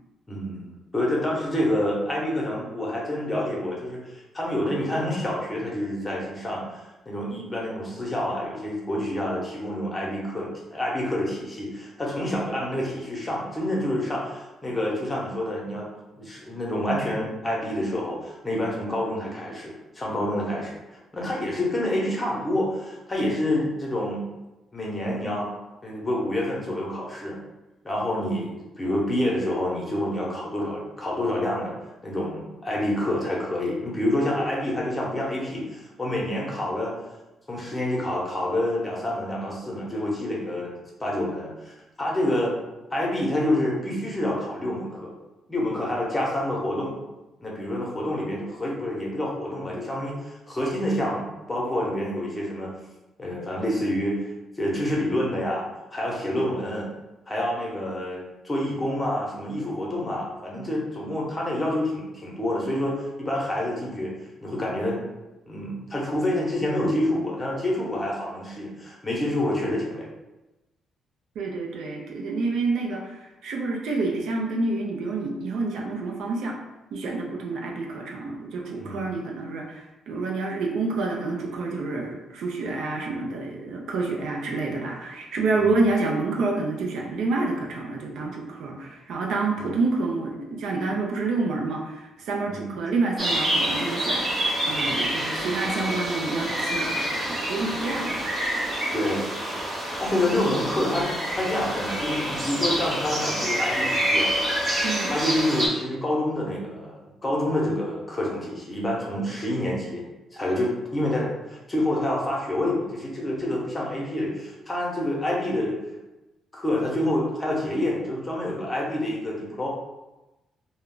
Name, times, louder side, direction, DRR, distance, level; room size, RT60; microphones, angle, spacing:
voice 1, 0.3-15.9 16.1-24.2 24.7-25.5 25.8-27.4 27.8-31.7 32.0-37.0 37.5-40.7 41.0-42.5 42.9-45.1 45.5-47.0 47.4-52.7 53.2-54.2 54.6-56.9 57.3-64.1 64.4-65.0 65.5-70.1 78.8-79.1 85.6-85.8 89.6-89.8 92.5-92.7 98.9-99.4 99.7-104.3 105.1-110.0 110.3-115.8 116.5-119.7, left 1 dB, 20° left, -3 dB, 0.8 m, -28 dB
voice 2, 71.4-76.6 76.9-98.4 104.8-105.1, right 3 dB, 80° right, 0 dB, 0.5 m, -28 dB
sound 1, 93.2-105.7, right 1 dB, 40° right, 1.1 m, -27 dB
2.2 x 2.1 x 3.7 m, 1.0 s
cardioid pair, 90°, 0 cm